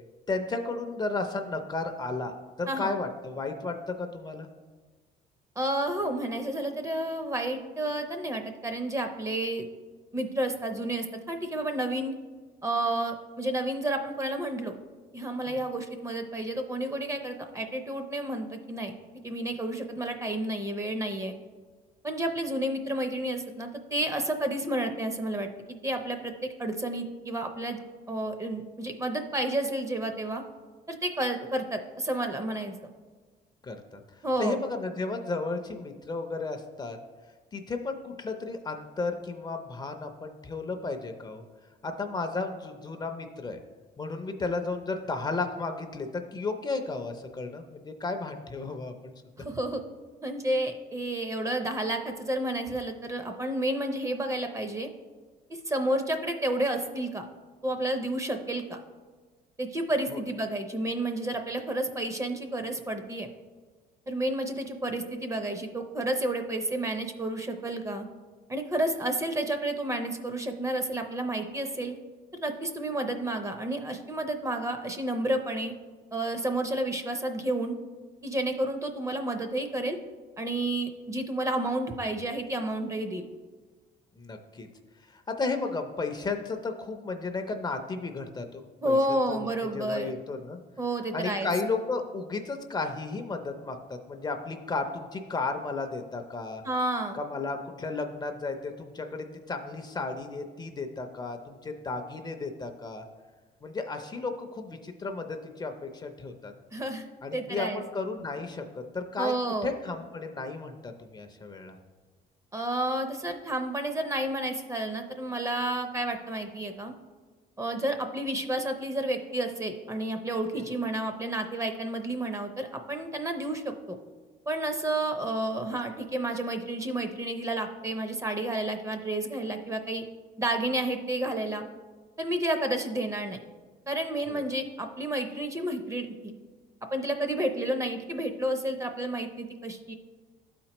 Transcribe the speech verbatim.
त्यांच्याकडून जर असा नकार आला, तर हां, काय हां. वाटतं? वाईट वाटतं का तुम्हाला? अ, हो, म्हणायचं झालं तर अ, वाईट अ, तर नाही वाटत. कारण जे आपले मित्र असतात, जुने असतात. हां, ठीक आहे बाबा नवीन अ, म्हणजे नवीन जर आपण कोणाला म्हटलो, की "हां, मला हं. या गोष्टीत मदत पाहिजे." तर कोणी-कोणी काय करतं ॲटिट्यूडने म्हणतं, की "नाही, ठीक आहे, मी नाही करू शकत. मला टाईम नाहीये, वेळ नाहीये." पण जे आपले जुने मित्र-मैत्रिणी असतात ना, तर ते असं कधीच म्हणत नाही असं मला वाटतं, की ते आपल्या प्रत्येक अडचणीत किंवा आपल्या अ, म्हणजे मदत पाहिजे असेल जेव्हा-तेव्हा, तर ते कर करतात असं मला म्हणायचं. करतात. तर हे हो. बघा ना, जेव्हा जवळची मित्र वगैरे असतात, तिथे पण कुठलं तरी अंतर किंवा भान आपण ठेवलं पाहिजे का हो? आता माझा जु जुना मित्र आहे, म्हणून मी त्याला जाऊन जर दहा लाख मागितले, तर योग्य आहे का हो असं करणं? म्हणजे काय भान ठेवावं आपण सुद्धा? हो, हो, हो. म्हणजे हे एवढं दहा लाखाचं जर म्हणायचं झालं, तर आपण मेन म्हणजे हे बघायला पाहिजे, की समोरच्याकडे तेवढे असतील का? तो आपल्याला देऊ शकेल का? त्याची हो परिस्थिती ना. बघायची. मेन म्हणजे जर आपल्याला खरंच पैशांची गरज पडतीये, तर मेन म्हणजे त्याची परिस्थिती बघायची. तो खरंच एवढे पैसे मॅनेज करू शकेल का? आणि खरंच असेल त्याच्याकडे तो मॅनेज करू शकणार असेल, आपल्याला माहिती असेल, तर नक्कीच तुम्ही मदत मागा आणि अशी मदत मागा, अशी नम्रपणे अ, समोरच्याला विश्वासात घेऊन की जेणेकरून तो तुम्हाला मदतही करेल आणि जी तुम्हाला अमाउंट पाहिजे आहे ती अमाउंटही देईल. नक्कीच. आता हे बघा पैशांचं तर खूप म्हणजे नाही का नाती बिघडतात हो. पैशांचा हो, विषय जेव्हा बरोबर. येतो ना हो, ते तर आणि आहेच. काही लोकं उगीचच काहीही मदत मागतात. म्हणजे आपली कार तुमची कार मला देता का? हां. का मला कुठल्या लग्नात जायचंय तुमच्याकडे ती चांगली साडी आहे ती देता का? तुमचे दागिने देता का? म्हणजे अशी लोकं खूप विचित्र मदतीची अपेक्षा ठेवतात आणि ते ती तर आपण आहेच. करू नाही शकत. तर काय कुठे हो. ठामपणे नाही म्हणता तुम्ही अशा वेळेला? अ, तसं ठामपणे जर नाही म्हणायचं झालं ना, तर मला काय वाटतं माहिती आहे का? अ, जर आपली विश्वासातली जर व्यक्ती असेल आणि आपल्या ओळखीची हो. म्हणावं, आपल्या नातेवाईकांमधली म्हणावं, तर आपण त्यांना देऊ शकतो. पण असं अ, हां, ठीक आहे माझ्या मैत्रिणीची मैत्रीण आहे, तिला लागते माझी साडी घालायला किंवा ड्रेस घालायला किंवा काही दागिने आहेत ते घालायला, तर मी तिला कदाचित देणार नाही. कारण मेन हो. म्हणजे आपली मैत्रिणीची मैत्रीण ती. आपण तिला कधी भेटलेलो नाही. ठीक आहे, भेटलो असेल तर आपल्याला माहीत नाही ती कशी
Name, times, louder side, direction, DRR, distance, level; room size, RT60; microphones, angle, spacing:
voice 1, 0.3-2.3 2.6-4.5 15.5-15.6 33.6-34.0 34.4-37.0 37.5-41.4 41.8-43.6 44.0-49.1 49.4-49.5 60.1-60.2 84.2-84.7 85.1-89.5 89.7-90.6 91.1-96.6 97.1-103.0 103.6-106.5 107.2-109.3 109.6-111.8 134.3-134.4, left 3 dB, 25° left, 5 dB, 0.5 m, -34 dB
voice 2, 5.6-9.7 10.1-12.1 12.6-14.7 15.1-18.9 19.2-21.3 22.0-27.8 28.1-30.4 30.9-32.7 34.2-34.6 49.4-49.8 50.2-54.9 55.5-57.3 57.6-58.8 59.6-63.3 64.1-68.1 68.5-72.0 72.4-75.7 76.1-77.8 78.2-80.0 80.4-83.3 88.8-90.1 90.8-91.5 96.6-97.2 106.7-107.0 107.3-107.8 109.2-109.7 112.5-116.9 117.6-124.0 124.5-130.0 130.4-131.6 132.2-133.4 133.9-136.3 136.9-139.9, right 1 dB, 20° right, 6 dB, 0.6 m, -31 dB
12.0 x 4.3 x 2.9 m, 1.4 s
cardioid pair, 110°, 17 cm